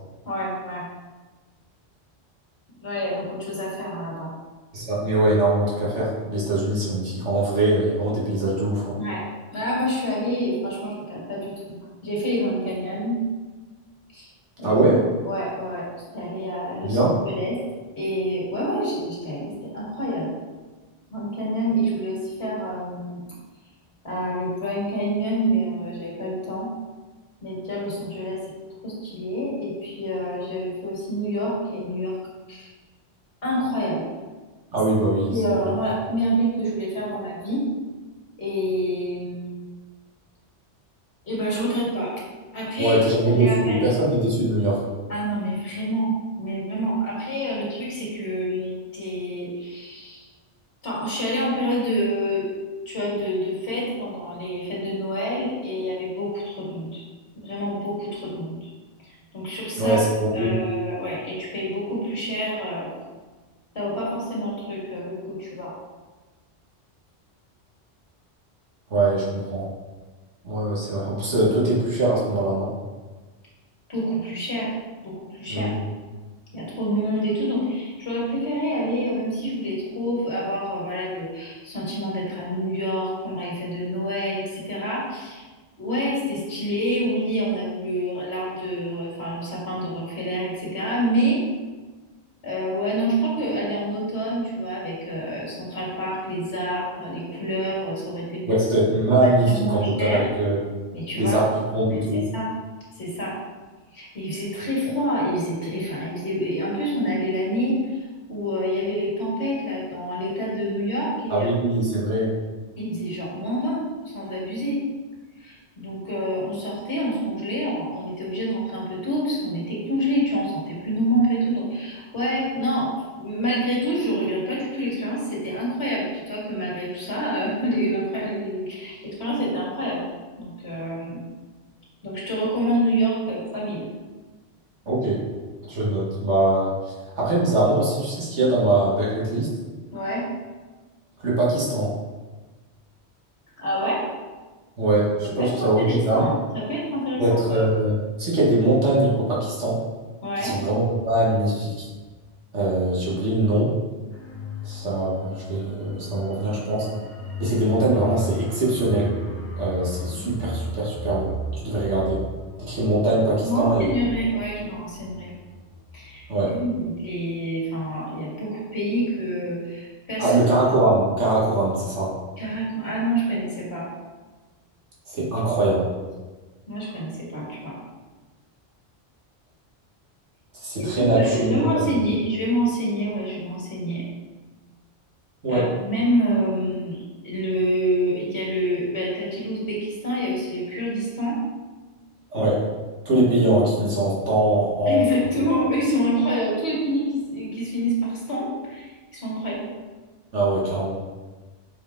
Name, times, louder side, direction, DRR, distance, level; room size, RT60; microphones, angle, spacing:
voice 1, 0.3-0.8 2.8-4.3 9.0-9.2 9.5-11.5 12.0-13.2 14.1-14.3 14.6-14.8 15.2-17.0 17.2-17.6 18.0-20.3 21.1-23.3 24.0-26.7 27.4-28.4 28.8-32.2 32.5-32.7 33.4-34.0 35.3-37.6 38.4-39.7 41.3-42.1 42.5-43.0 43.3-43.9 45.1-50.3 50.8-52.5 52.9-57.0 57.4-58.7 59.0-60.0 60.3-62.9 63.7-65.7 73.9-74.7 75.0-75.7 76.5-85.4 85.8-91.4 92.4-98.4 99.2-100.2 100.9-101.4 101.9-102.5 103.0-103.4 103.9-107.8 108.3-111.5 112.8-114.8 115.4-122.9 123.2-130.0 130.4-131.2 132.0-133.9 139.9-140.2 143.6-144.1 145.4-147.6 150.2-150.6 163.4-165.3 165.9-170.4 172.4-173.9 176.7-177.7 180.8-184.0 185.5-191.4 194.9-199.7, equal, 65° left, -5 dB, 2.4 m, -27 dB
voice 2, 4.7-9.0 14.6-15.1 16.8-17.2 34.7-35.4 42.8-44.8 59.8-60.5 68.9-69.7 70.4-72.7 75.5-75.8 98.5-100.6 101.2-102.2 111.3-112.3 134.9-135.2 135.7-136.7 137.2-139.5 141.2-141.9 144.8-146.3 147.2-149.8 150.4-151.9 152.5-153.7 154.7-156.9 157.4-159.1 159.6-161.3 161.6-162.2 162.6-163.9 166.3-166.6 170.2-172.1 175.1-175.9 180.5-181.9 185.4-185.7 192.3-192.6 193.1-195.2 200.3-201.0, right 1 dB, 85° right, -6 dB, 2.1 m, -22 dB
sound 1, 154.1-166.5 166.8-166.9, left 1 dB, 15° left, 0.7 m, -35 dB
7.0 x 4.7 x 3.7 m, 1.3 s
omnidirectional pair, 1.2 m